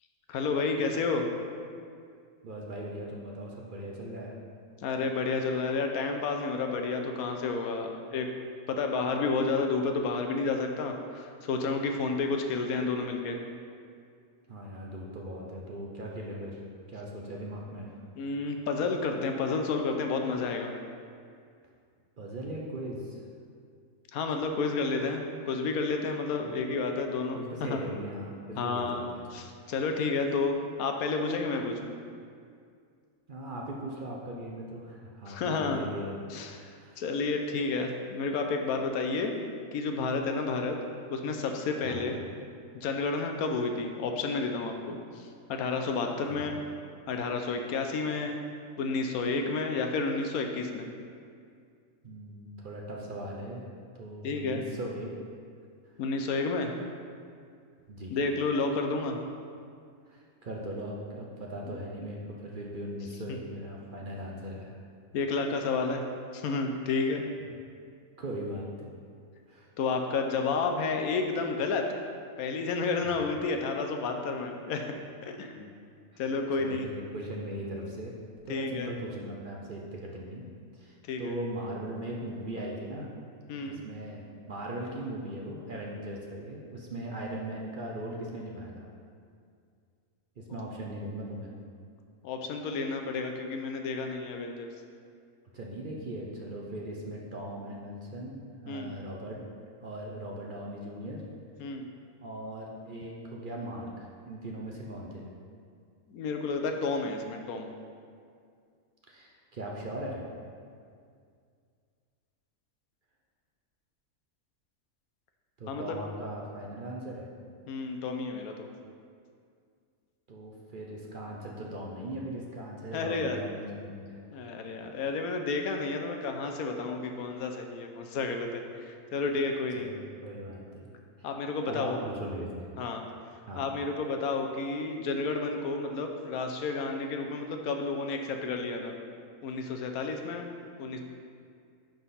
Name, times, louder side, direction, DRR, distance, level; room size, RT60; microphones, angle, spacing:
voice 1, 0.3-1.3 4.8-8.3 8.7-13.4 18.2-20.7 24.1-27.8 28.6-31.9 35.3-35.8 36.3-36.7 37.0-39.3 39.7-40.8 41.1-42.2 42.7-46.6 47.1-48.4 48.8-50.9 54.2-54.6 56.0-56.7 58.1-59.2 61.7-61.8 63.3-63.4 65.1-66.0 66.3-67.2 69.8-71.9 72.4-74.9 75.2-75.7 76.2-76.9 78.5-78.9 81.1-81.4 83.5-83.8 92.2-94.7 98.7-98.9 101.6-101.9 106.1-107.7 115.7-116.0 117.7-118.7 122.9-123.4 124.3-129.9 131.2-132.0 132.8-133.0 133.6-138.9 139.4-140.5 140.8-141.0, left 4 dB, 85° left, 4 dB, 1.2 m, -31 dB
voice 2, 2.4-4.3 14.5-16.6 16.9-18.0 22.2-23.2 26.4-26.5 27.3-29.2 33.3-36.1 36.7-37.0 41.8-42.2 46.3-46.5 52.0-53.7 53.9-55.1 57.9-58.2 60.1-64.7 67.5-67.6 68.2-68.9 69.5-69.7 73.0-73.3 76.1-76.2 76.6-78.1 78.4-80.4 80.7-83.1 83.6-88.9 90.4-91.5 95.5-99.4 99.8-101.2 102.2-105.3 109.1-110.2 115.6-117.3 120.3-124.6 129.7-129.9 130.2-130.9 131.7-132.7 133.5-133.6, right 1 dB, 45° right, -2 dB, 0.7 m, -39 dB
10.5 x 3.9 x 4.1 m, 2.2 s
omnidirectional pair, 1.5 m